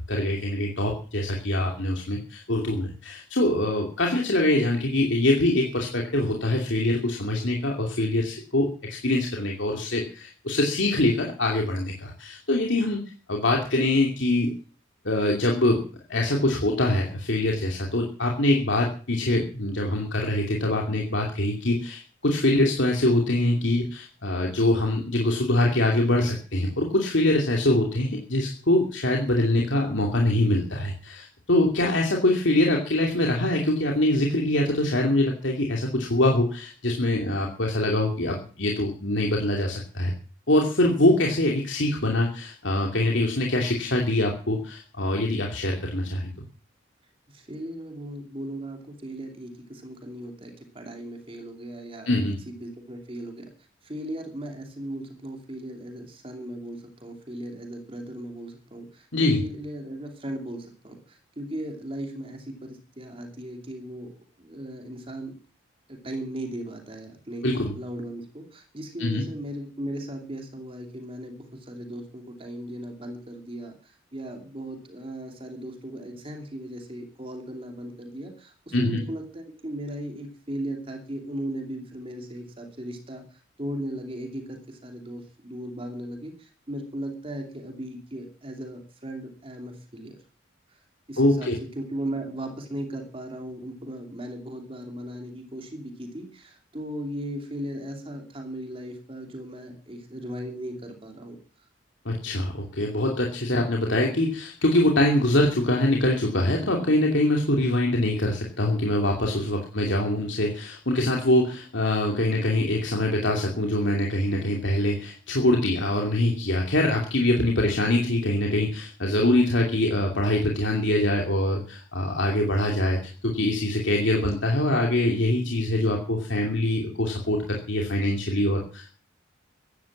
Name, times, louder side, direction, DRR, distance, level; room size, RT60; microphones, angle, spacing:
voice 1, 0.0-13.0 13.3-14.6 15.0-40.1 40.5-46.3 52.1-52.4 59.1-59.4 67.4-67.7 69.0-69.2 78.7-79.0 91.2-91.5 102.0-129.0, left 1 dB, 75° left, 0 dB, 2.7 m, -24 dB
voice 2, 47.3-52.1 52.5-53.5 53.8-64.1 64.4-65.4 65.9-67.4 67.7-83.2 83.6-90.2 91.1-101.4 106.6-107.0 109.2-109.5 117.4-117.5 125.4-125.9, right 1 dB, 30° right, 4 dB, 2.8 m, -37 dB
15.5 x 11.5 x 7.4 m, 0.41 s
head